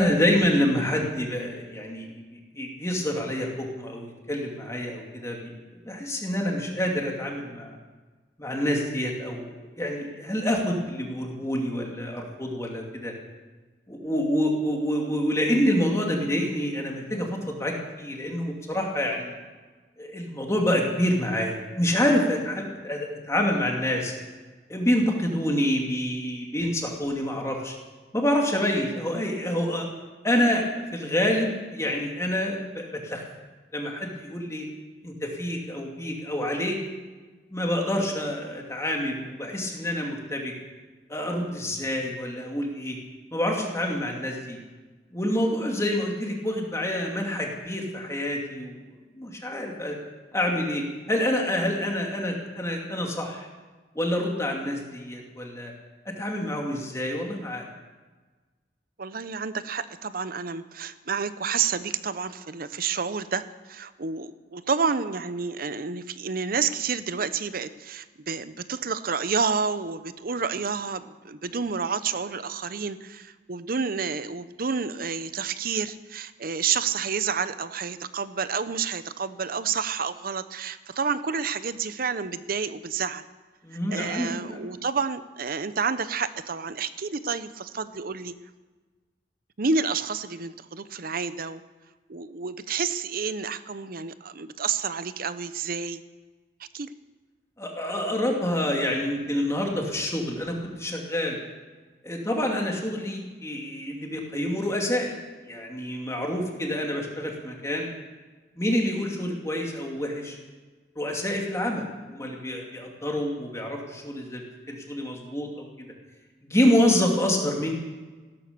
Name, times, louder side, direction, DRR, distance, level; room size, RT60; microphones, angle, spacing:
voice 1, 0.0-5.5 5.8-7.8 8.4-13.1 13.9-19.3 20.0-24.1 24.7-27.8 28.1-29.9 30.2-30.6 30.9-33.2 33.7-34.7 35.0-36.8 37.5-40.5 41.1-43.0 43.3-44.6 45.1-48.8 49.1-50.0 50.3-53.5 53.9-55.7 56.2-57.7 83.6-84.6 97.6-101.4 102.0-105.1 105.5-107.9 108.6-110.4 111.0-114.4 114.7-115.7 116.4-117.7, left 1 dB, 15° left, 0 dB, 2.5 m, -27 dB
voice 2, 59.0-83.2 83.7-88.3 89.6-91.6 92.1-96.0 96.6-96.9, right 5 dB, 55° right, 13 dB, 0.8 m, -29 dB
16.0 x 13.0 x 6.8 m, 1.3 s
head